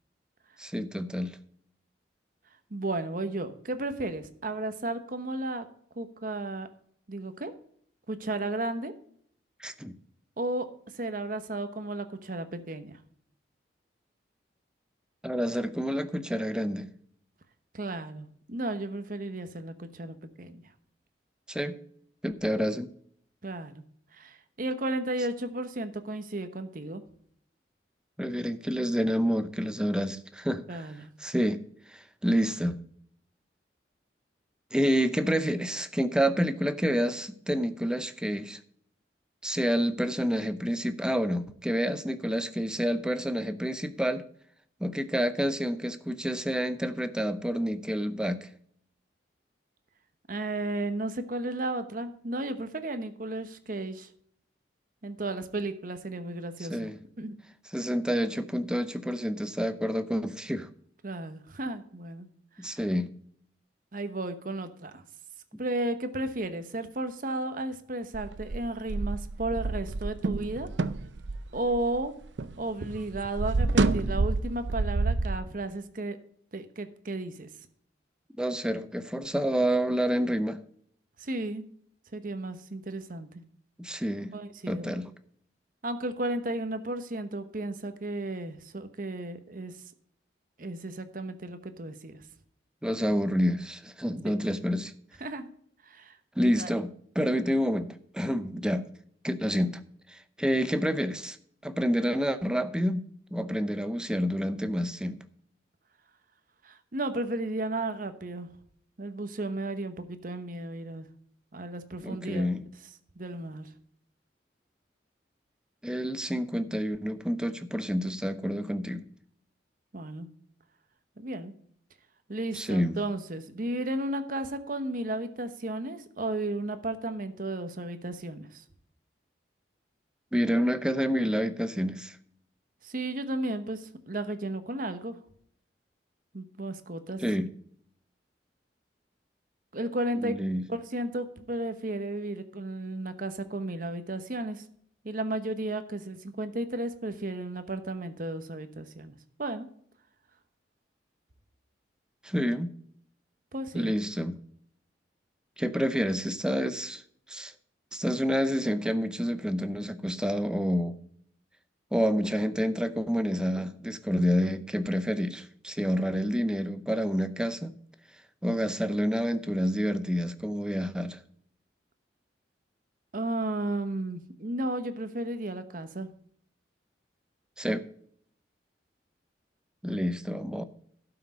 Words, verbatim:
Sí, total. Bueno, voy yo. ¿Qué prefieres? ¿Abrazar como la cuca, digo qué? ¿Cuchara grande o ser abrazado como la cuchara pequeña? Abrazar como la cuchara grande. Claro. No, yo preferiría ser la cuchara pequeña. Sí, que te abrace. Claro. Y el cuarenta y ocho por ciento coincide contigo. Prefieren que les den amor, que los abracen. Claro. Sí, listo. Eh, ¿qué prefieres? ¿Que en cada película que veas de Nicolas Cage sea el personaje principal? Ah, bueno, que veas Nicolas Cage sea el personaje principal o que cada canción que escuches sea interpretada por Nickelback. Eh, no sé cuál es la otra. No, yo prefería a Nicolas Cage. En todas las películas sería muy gracioso. Sí, sesenta y ocho punto ocho por ciento está de acuerdo contigo. Claro. Bueno, Sí, ahí voy con otras. Pre- ¿Qué prefieres? ¿Ser forzado a expresarte en rimas por el resto de tu vida o obligado a repetir la última palabra cada frase que, te- que, que dices? no, cero, qué forzado a hablar en rima. Sí, sería más interesante. Sí, Coincido. total. Aunque el cuarenta y uno por ciento piensa que, eso, que es, es exactamente lo que tú decías. Los aburridos. No te Sí. parece. Dale. Listo, permíteme un momento. Ya, que lo siento. Eh, ¿qué prefieres? ¿Aprender a nadar rápido o aprender a bucear durante más tiempo? No, preferiría nada rápido. El buceo me daría un poquito de miedo ir a, a las Ok, profundidades del mar. el cincuenta y uno punto ocho por ciento está de acuerdo contigo. Bueno, bien. Listo, Sí, entonces, ¿vivir en una casa con mil habitaciones o vivir en un apartamento de dos habitaciones? vivir en una casa de mil habitaciones. Sí, yo también, pues la relleno con algo, mascotas. Sí, El cuarenta y cuatro li- por ciento prefiere vivir con una casa con mil habitaciones y la mayoría, que es el cincuenta y tres, prefiere un apartamento de dos habitaciones. Bueno, sí, pues sí. listo. ¿Qué prefieres? Esta es, esta es una decisión que a muchos de pronto nos ha costado o, o a mucha gente entra como en esa discordia de qué preferir, si ahorrar el dinero para una casa o gastarlo en aventuras divertidas como viajar. Am, no, yo preferiría la casa. Sí, listo, vamos.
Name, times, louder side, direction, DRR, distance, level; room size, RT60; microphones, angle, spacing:
voice 1, 0.6-1.3 9.6-9.9 15.2-16.9 21.5-21.8 22.2-22.9 28.2-30.6 31.2-31.6 31.9-32.8 34.7-38.6 39.4-44.2 44.8-48.5 56.7-57.0 57.7-60.7 62.6-63.1 78.4-80.6 83.8-84.3 84.7-85.1 92.8-94.9 96.4-96.9 97.2-98.9 99.2-99.8 100.1-101.4 101.6-103.0 103.3-105.2 112.0-112.6 115.8-119.1 122.5-123.0 130.3-132.2 137.2-137.5 140.2-140.6 152.2-152.7 153.7-154.4 155.6-157.0 157.3-157.5 157.9-161.0 161.9-167.7 168.4-171.2 177.6-177.9 179.8-180.6, equal, 5° right, 10 dB, 0.6 m, -28 dB
voice 2, 2.7-5.6 6.0-6.7 7.1-7.5 8.1-8.9 10.4-10.7 10.9-13.0 17.7-20.6 23.4-23.8 24.1-27.0 30.7-31.1 50.3-54.1 55.0-56.9 57.2-57.4 61.0-62.3 62.6-62.8 63.9-65.0 65.6-70.7 71.5-72.2 72.6-76.2 76.5-77.5 81.2-81.6 82.1-83.3 84.3-84.9 85.8-89.7 90.6-92.2 94.2-94.3 95.2-95.5 95.8-96.7 106.6-108.5 109.0-111.1 111.5-112.5 113.2-113.7 119.9-120.3 121.2-121.5 122.3-128.6 132.8-135.2 136.3-137.2 139.7-140.3 140.7-144.6 145.0-149.7 153.5-153.9 173.1-176.1, right 2 dB, 50° right, 10 dB, 1.0 m, -34 dB
sound 1, 68.1-72.5 72.8-75.3, right 3 dB, 85° right, 0.6 m, -29 dB
12.0 x 5.9 x 5.2 m, 0.63 s
head